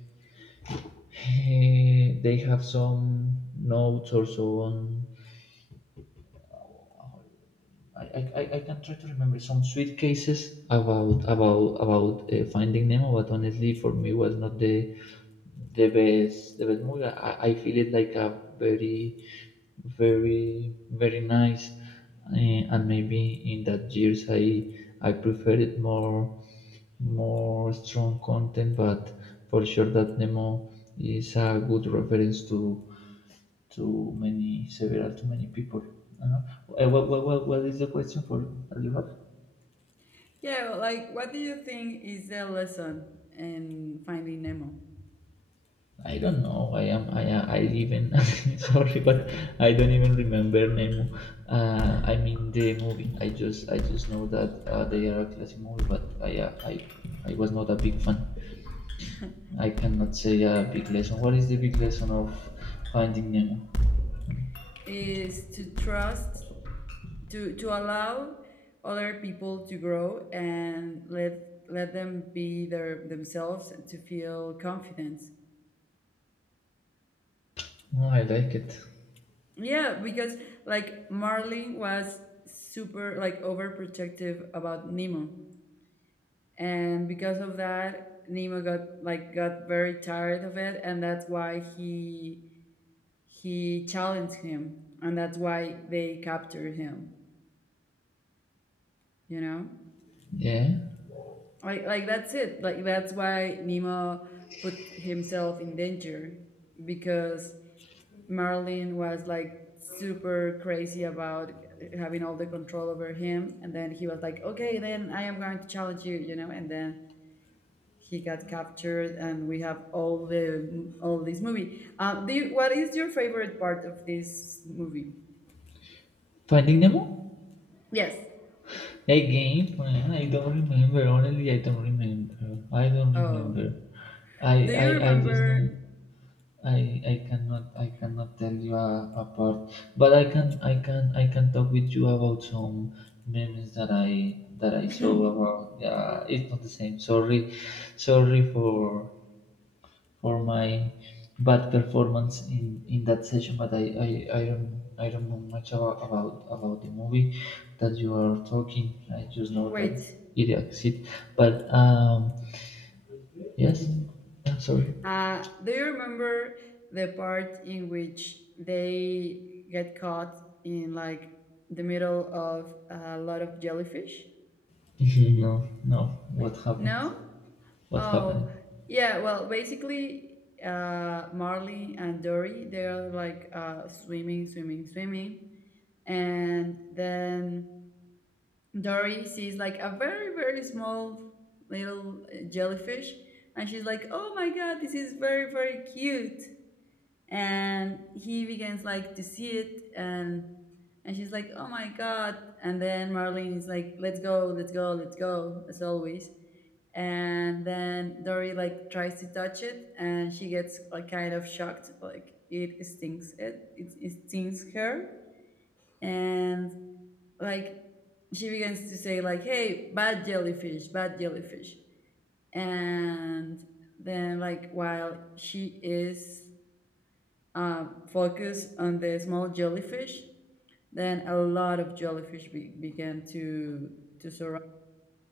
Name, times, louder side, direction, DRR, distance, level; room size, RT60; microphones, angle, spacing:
voice 1, 0.4-5.6 6.5-7.2 7.9-15.2 15.6-19.5 19.8-30.6 31.0-33.1 33.7-35.9 36.2-39.1 46.0-56.8 57.2-58.7 59.0-59.2 59.5-63.7 64.3-64.8 77.6-78.9 100.3-101.4 104.5-105.1 107.8-108.3 109.9-110.1 118.4-118.6 125.8-126.0 126.5-127.2 128.6-135.7 136.6-149.1 150.2-160.0 160.4-164.1 164.4-164.9 175.0-177.0 177.9-178.5, left 3 dB, 35° left, 9 dB, 0.4 m, -26 dB
voice 2, 40.1-43.1 43.3-44.8 48.6-48.7 51.9-52.1 59.0-59.4 64.9-66.2 67.3-68.4 68.8-71.4 71.7-75.2 79.6-82.2 82.5-85.4 86.6-92.4 93.3-97.1 99.3-99.8 101.6-106.4 106.8-107.5 108.3-109.5 109.9-116.9 118.1-125.2 127.9-128.2 133.1-133.6 134.3-135.7 144.9-145.2 159.7-160.1 165.0-169.4 169.7-170.3 170.6-171.3 171.7-174.2 176.8-177.2 178.0-178.4 178.9-180.2 180.6-185.4 186.1-187.6 188.7-191.2 191.7-196.3 197.3-200.5 201.0-206.3 206.9-212.2 212.5-215.1 216.0-216.8 217.4-217.7 218.3-221.7 222.5-223.6 224.0-226.4 227.5-230.2 230.9-233.9 234.2-234.6, left 1 dB, 10° left, 9 dB, 1.0 m, -32 dB
sound 1, 48.9-51.3 51.8-55.3 55.8-59.3 59.7-63.4 63.7-67.8, equal, 75° left, 2.6 m, -32 dB
13.0 x 9.9 x 9.5 m, 1.1 s
head